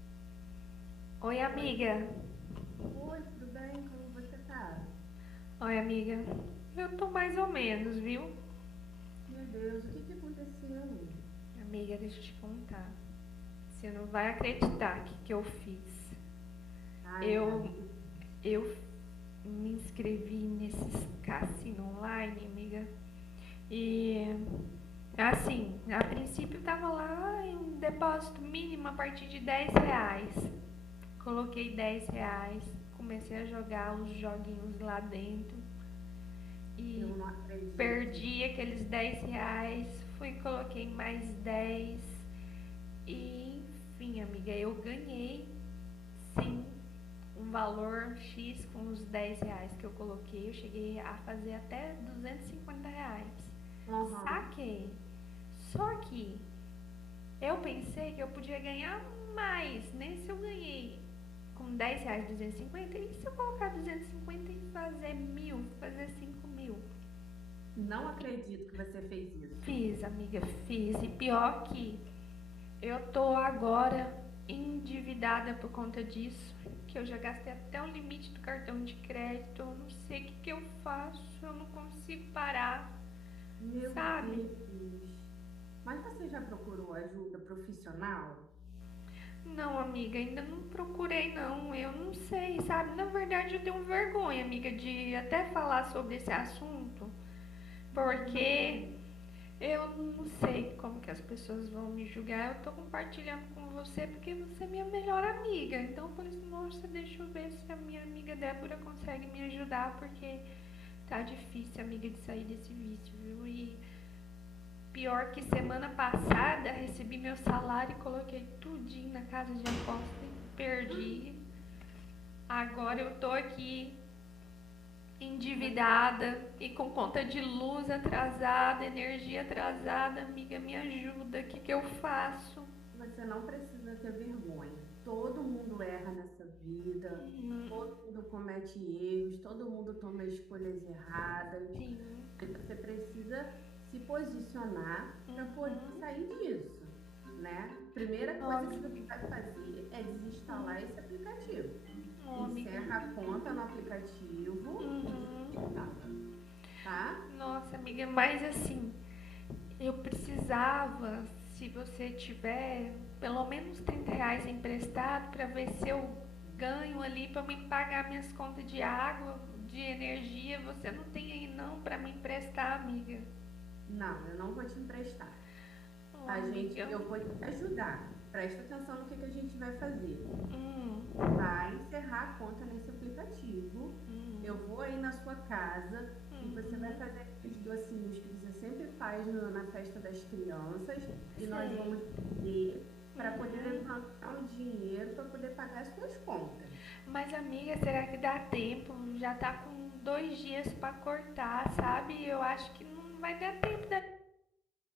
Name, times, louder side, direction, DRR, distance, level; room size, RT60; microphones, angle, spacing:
voice 1, 1.2-2.1 5.6-6.4 6.8-8.3 11.7-12.0 13.8-15.0 15.3-15.4 17.2-17.7 18.4-18.6 19.5-20.9 21.3-22.3 22.7-22.8 23.7-24.6 25.2-26.3 26.7-30.5 31.3-32.6 33.0-34.4 34.8-35.4 36.8-37.1 37.8-39.8 40.2-41.9 43.1-43.6 44.0-45.4 46.4-46.6 47.4-48.1 48.4-48.5 48.8-49.7 50.0-51.9 52.2-52.4 52.7-53.2 54.3-54.8 55.8-56.2 57.4-59.0 59.3-60.8 61.6-63.1 63.4-64.0 64.3-64.4 64.8-66.7 69.7-71.9 72.8-74.1 74.5-76.3 77.0-77.3 77.7-78.2 78.5-78.9 79.1-79.7 80.1-80.2 80.5-80.6 80.9-81.1 81.4-81.9 82.4-82.8 84.0-84.3 89.5-90.6 91.0-96.9 98.0-98.8 99.6-101.0 101.5-102.5 102.9-104.3 104.6-106.7 106.9-107.0 107.4-107.5 107.8-108.7 109.1-109.9 110.2-110.4 111.1-111.3 111.5-112.0 112.3-112.4 113.4-113.7 114.9-115.2 115.5-120.0 120.6-121.3 122.5-123.9 125.2-131.4 131.7-132.3 137.2-137.7 141.8-141.9 145.3-145.9 148.4-148.7 150.5-150.8 152.3-152.8 154.8-155.7 157.3-158.9 159.8-159.9 160.3-161.2 161.8-162.1 162.4-162.9 163.2-163.6 163.9-166.1 166.6-169.4 169.7-170.6 170.8-173.2 176.2-177.0 180.3-181.5 186.4-186.5 186.9-187.0 191.5-191.9 193.2-193.8 197.1-202.6 203.2-204.0, left 5 dB, 55° left, 8 dB, 1.8 m, -37 dB
voice 2, 2.9-4.8 9.3-11.2 17.0-18.2 37.0-38.3 53.9-54.5 67.8-69.8 83.6-85.2 85.8-88.5 97.9-98.9 120.9-121.2 122.9-123.0 125.5-125.7 132.9-137.2 137.7-142.1 142.4-143.5 143.9-145.8 146.0-146.9 147.4-151.8 152.3-155.3 155.8-156.1 156.8-157.2 157.9-158.0 173.9-175.4 176.3-178.1 178.3-180.3 181.4-183.9 184.4-186.1 186.4-191.1 191.4-192.0 192.4-192.8 193.2-196.8, right 5 dB, 65° right, 4 dB, 2.5 m, -43 dB
Slam, 119.6-123.1 123.4-123.5, left 1 dB, 5° left, 2.2 m, -48 dB
Marimba xylophone, 145.9-146.8 147.2-149.1 149.5-150.4 151.0-156.4 156.9-157.8 158.4-158.6, right 3 dB, 35° right, 2.9 m, -51 dB
12.5 x 10.5 x 3.8 m, 0.75 s
cardioid pair, 90°, 0 cm